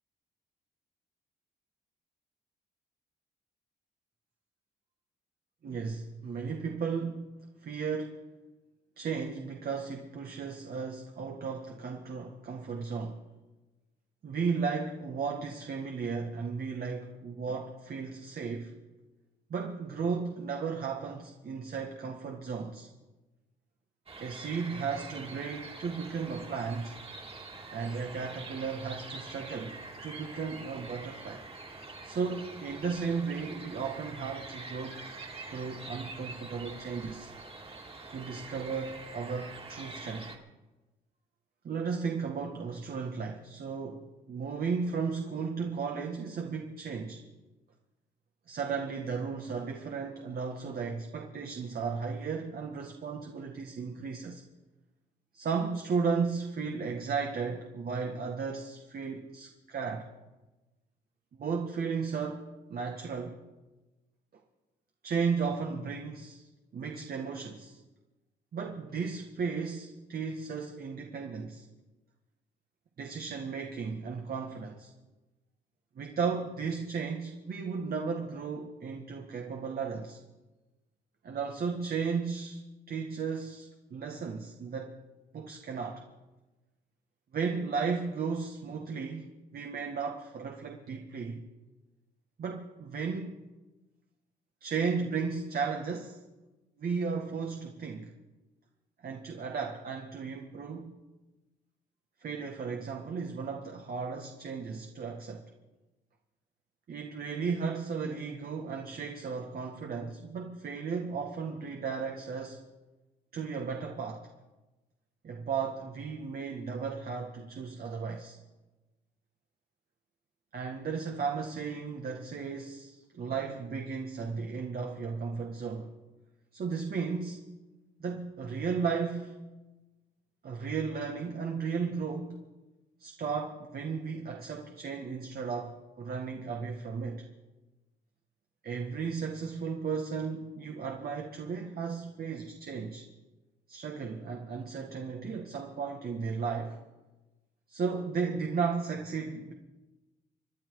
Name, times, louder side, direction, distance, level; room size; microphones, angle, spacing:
voice 1, 5.6-7.3 7.6-8.1 9.0-13.2 14.2-18.7 19.5-22.9 24.2-27.0 27.7-31.4 32.0-35.0 35.5-37.3 38.1-40.3 41.6-47.2 48.5-54.4 55.3-60.1 61.4-63.4 65.0-67.8 68.5-71.7 73.0-74.9 76.0-80.2 81.2-82.6 82.9-85.0 85.3-86.0 87.3-91.4 92.4-93.4 94.6-96.2 96.8-98.1 99.0-100.9 102.2-105.4 106.9-112.6 113.3-114.2 115.2-118.4 120.5-125.9 126.5-127.4 128.0-129.4 130.4-132.4 133.0-137.3 138.6-143.0 143.7-146.8 147.7-149.5, right 5 dB, 55° right, 1.9 m, -35 dB
sound 1, 24.1-40.4, right 3 dB, 30° right, 2.7 m, -45 dB
26.5 x 10.5 x 4.9 m
cardioid pair, 80°, 19 cm